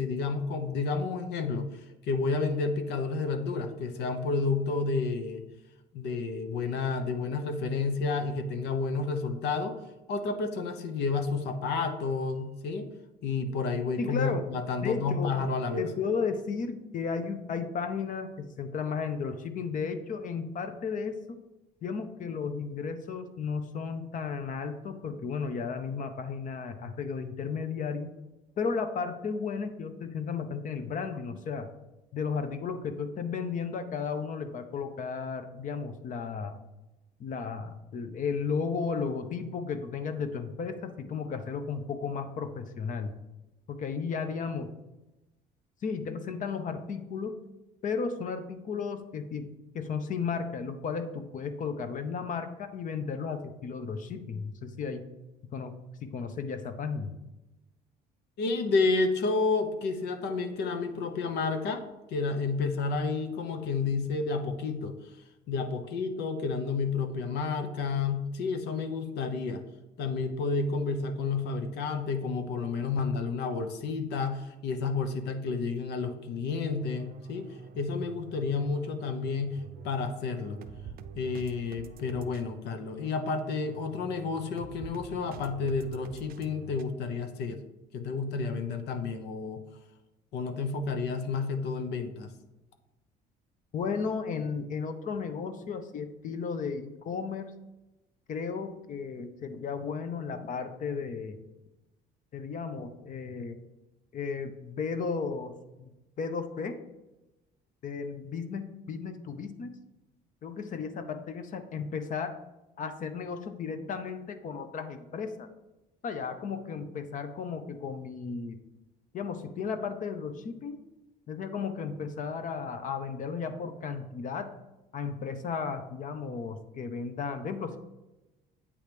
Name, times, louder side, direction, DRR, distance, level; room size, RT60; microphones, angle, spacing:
voice 1, 0.0-1.7 2.0-5.4 5.9-9.8 10.1-12.9 13.2-15.8 58.4-64.9 65.5-69.6 70.0-77.5 77.8-79.6 79.8-80.6 81.2-87.6 87.9-89.6 90.3-92.3, left 4 dB, 80° left, 7 dB, 0.8 m, -30 dB
voice 2, 14.0-14.5 14.8-15.3 15.8-21.4 21.8-28.1 28.6-31.7 32.1-36.6 37.2-43.1 43.7-44.7 45.8-47.4 47.8-55.1 55.5-55.8 56.0-57.1 93.7-97.5 98.3-101.4 102.3-103.6 104.1-105.9 106.2-106.8 107.8-109.7 110.4-112.3 112.8-115.5 116.0-118.6 119.1-120.8 121.3-124.5 124.9-127.8, left 5 dB, 50° left, 9 dB, 0.8 m, -34 dB
sound 1, 76.7-86.8, right 6 dB, 60° right, 0.5 m, -47 dB
8.4 x 3.0 x 5.1 m, 1.0 s
cardioid pair, 110°, 17 cm